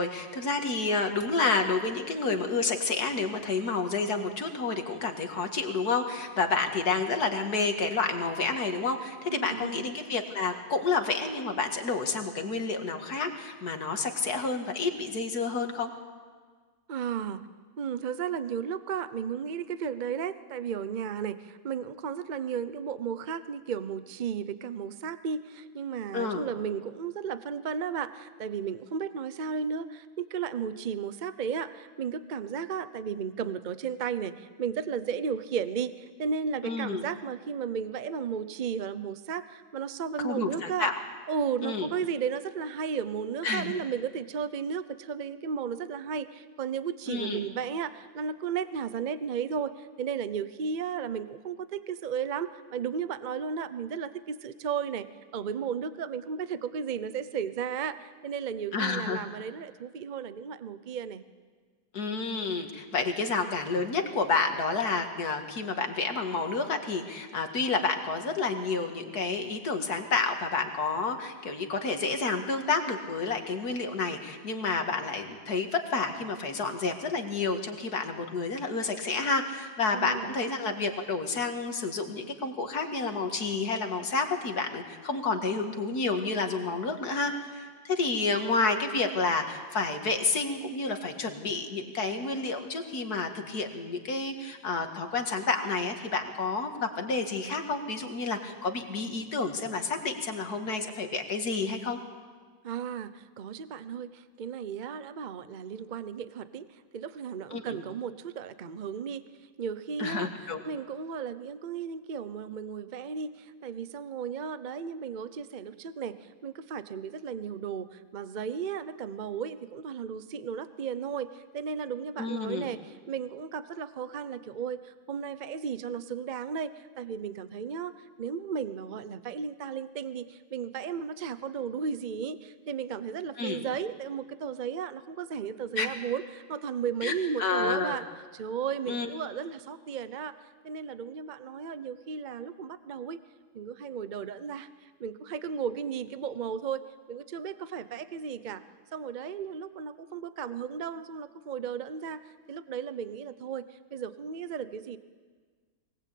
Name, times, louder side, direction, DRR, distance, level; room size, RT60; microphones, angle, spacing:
voice 1, 0.0-15.9 26.1-26.4 36.6-37.0 40.2-41.0 41.6-41.9 43.4-43.7 47.1-47.4 58.7-59.2 61.9-102.0 107.5-107.8 110.0-110.6 122.2-122.7 133.4-133.6 135.8-135.9 137.0-137.1 137.4-138.0 138.9-139.1, left 4 dB, 65° left, 5 dB, 2.3 m, -30 dB
voice 2, 9.3-9.8 16.9-17.4 17.8-40.9 41.3-55.1 55.3-61.2 79.9-80.4 102.6-106.7 106.9-109.2 109.6-116.2 116.4-138.0 138.3-140.3 140.6-143.2 143.5-144.7 145.0-146.8 147.1-148.6 148.9-152.2 152.5-155.0, right 7 dB, 45° right, 13 dB, 0.6 m, -34 dB
23.0 x 19.0 x 8.5 m, 1.5 s
omnidirectional pair, 1.8 m